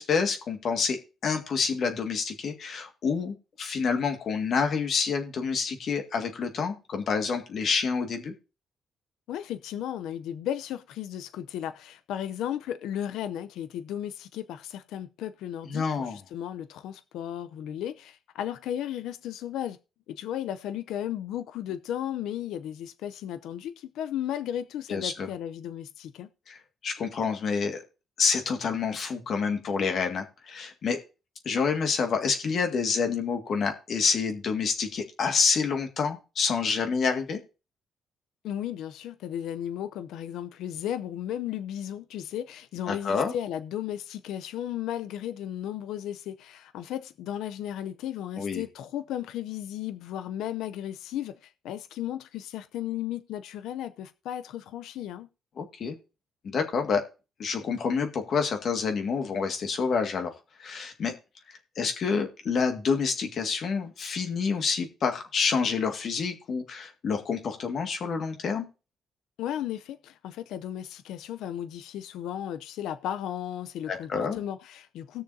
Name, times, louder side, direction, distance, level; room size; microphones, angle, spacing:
voice 1, 0.0-8.3 15.7-16.2 24.9-25.3 26.5-26.6 26.8-27.8 28.2-31.0 31.5-37.4 42.9-43.3 48.4-48.6 55.6-56.0 56.4-57.0 57.4-60.3 60.6-61.1 61.8-68.7 73.9-74.4, left 5 dB, 60° left, 1.9 m, -28 dB
voice 2, 9.3-19.8 20.1-26.3 38.4-55.3 69.4-75.2, left 11 dB, 85° left, 0.6 m, -35 dB
19.0 x 6.6 x 2.7 m
cardioid pair, 90°, 0 cm